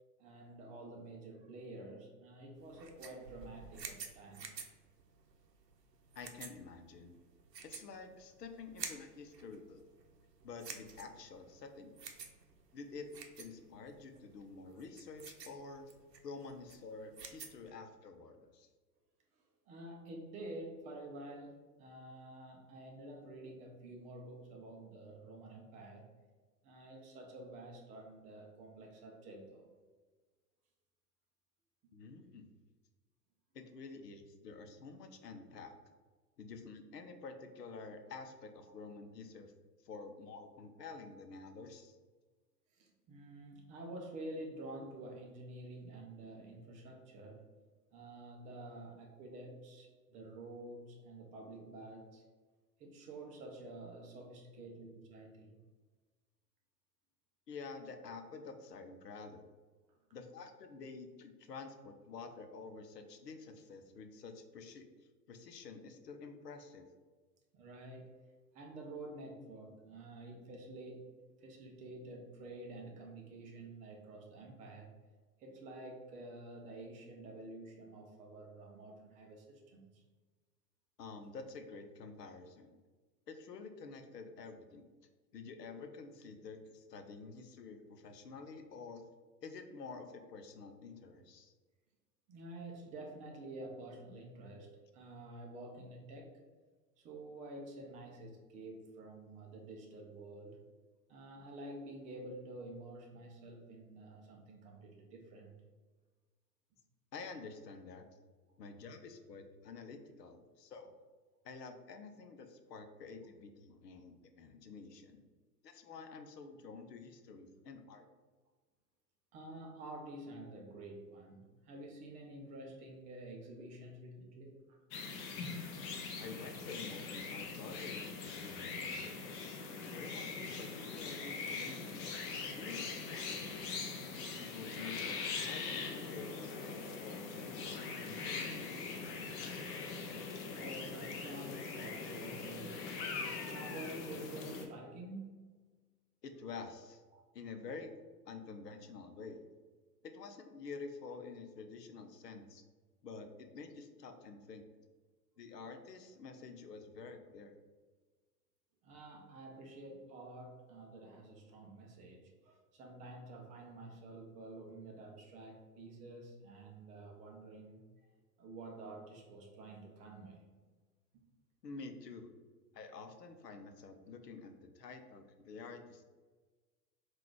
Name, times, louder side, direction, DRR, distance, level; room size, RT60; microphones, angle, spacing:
voice 1, 0.2-4.6 19.7-26.1 26.6-29.7 42.7-47.4 47.9-52.2 52.8-55.5 67.5-68.1 68.5-71.1 71.4-74.9 75.4-80.0 92.3-96.4 97.0-100.6 101.1-105.5 108.5-108.6 119.3-124.8 140.5-142.9 143.5-145.6 147.1-147.2 158.8-168.1 168.4-170.5, right 2 dB, 15° right, 0 dB, 0.4 m, -49 dB
sound 1, 2.6-17.7, right 6 dB, 90° right, 0.7 m, -51 dB
voice 2, 6.1-7.2 7.6-9.8 10.4-12.2 12.7-13.1 13.4-15.9 16.2-18.7 31.9-32.5 33.5-35.7 36.4-39.5 39.8-42.0 57.5-59.4 60.1-64.8 65.3-66.9 81.0-82.8 83.3-84.9 85.3-89.1 89.4-91.5 107.1-108.1 108.6-111.0 111.4-115.2 115.6-118.1 126.2-129.1 129.9-132.1 132.5-133.6 134.4-139.2 146.2-147.0 147.3-147.9 148.3-149.4 150.0-152.6 153.0-154.6 155.4-157.5 171.6-172.3 172.7-176.0, left 4 dB, 80° left, 7 dB, 0.7 m, -49 dB
sound 2, 124.9-144.6, left 4 dB, 30° left, 0.6 m, -42 dB
3.8 x 2.5 x 4.5 m, 1.4 s
figure-of-eight pair, 100°, 48 cm